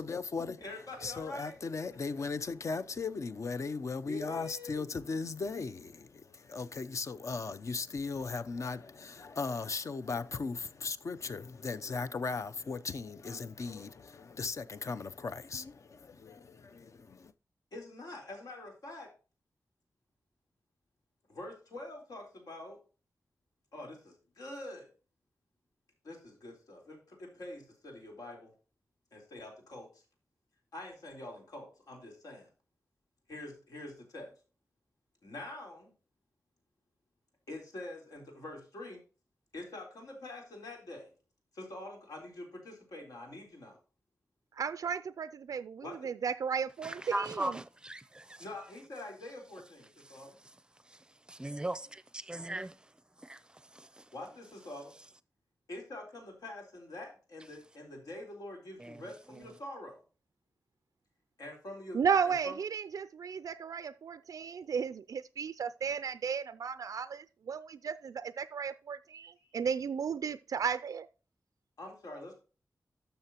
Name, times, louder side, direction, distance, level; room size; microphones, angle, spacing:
voice 1, 0.0-0.6 1.0-17.3, left 4 dB, 55° left, 0.6 m, -37 dB
voice 2, 0.6-1.6 4.1-5.3 17.7-19.1 21.3-22.8 23.7-24.9 26.0-28.5 29.1-30.0 30.7-32.5 33.3-34.3 35.2-35.9 37.5-39.0 39.5-41.1 41.5-43.8 45.8-46.1 48.4-50.4 54.1-54.9 55.7-60.0 61.4-62.6 69.4-69.5 71.8-72.4, left 1 dB, 90° left, 3.9 m, -45 dB
voice 3, 44.6-47.5 61.9-71.1, right 6 dB, 75° right, 0.3 m, -34 dB
voice 4, 46.8-48.4 50.0-50.6 50.8-52.9 53.2-54.1 58.8-59.0 59.3-59.5, right 1 dB, 15° right, 0.5 m, -40 dB
12.5 x 6.7 x 2.9 m
wide cardioid pair, 145°, 6 cm